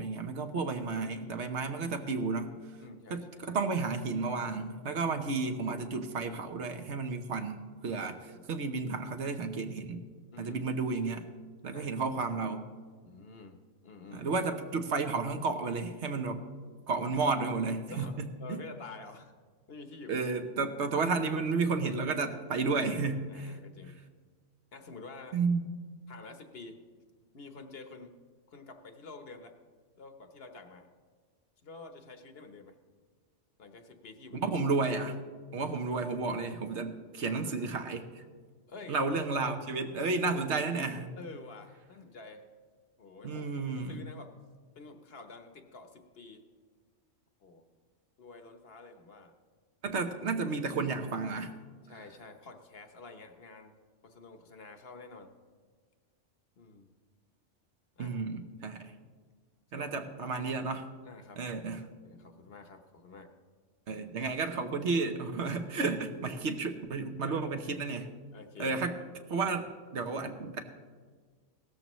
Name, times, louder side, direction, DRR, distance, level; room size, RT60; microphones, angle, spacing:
voice 1, 0.0-2.5 3.1-10.0 10.4-11.2 11.6-12.7 14.1-16.4 16.9-18.6 20.1-23.6 25.3-25.7 34.3-35.2 35.5-38.1 38.9-41.1 43.2-44.0 49.8-51.5 58.0-58.9 59.7-60.9 61.4-61.9 63.9-68.1 68.6-69.0 69.3-69.6 69.9-70.6, right 4 dB, 65° right, 7 dB, 1.2 m, -32 dB
voice 2, 2.8-3.6 7.9-8.0 8.3-8.5 10.3-10.7 11.7-12.0 13.0-13.6 13.8-14.3 17.1-17.3 17.9-19.3 19.7-20.2 23.3-23.9 24.7-25.4 26.1-26.8 27.3-28.1 28.5-29.6 30.0-30.9 31.6-32.8 33.6-34.5 37.2-37.7 38.7-39.0 41.2-42.5 43.0-44.3 44.7-46.4 47.4-47.6 48.2-49.4 49.8-50.0 51.8-53.7 54.0-55.3 56.6-56.9 58.0-58.2 59.7-59.9 60.2-60.4 61.0-61.4 62.0-63.3 67.2-67.4 68.3-68.8, left 3 dB, 55° left, 6 dB, 1.1 m, -49 dB
17.0 x 13.0 x 3.1 m, 1.6 s
omnidirectional pair, 1.3 m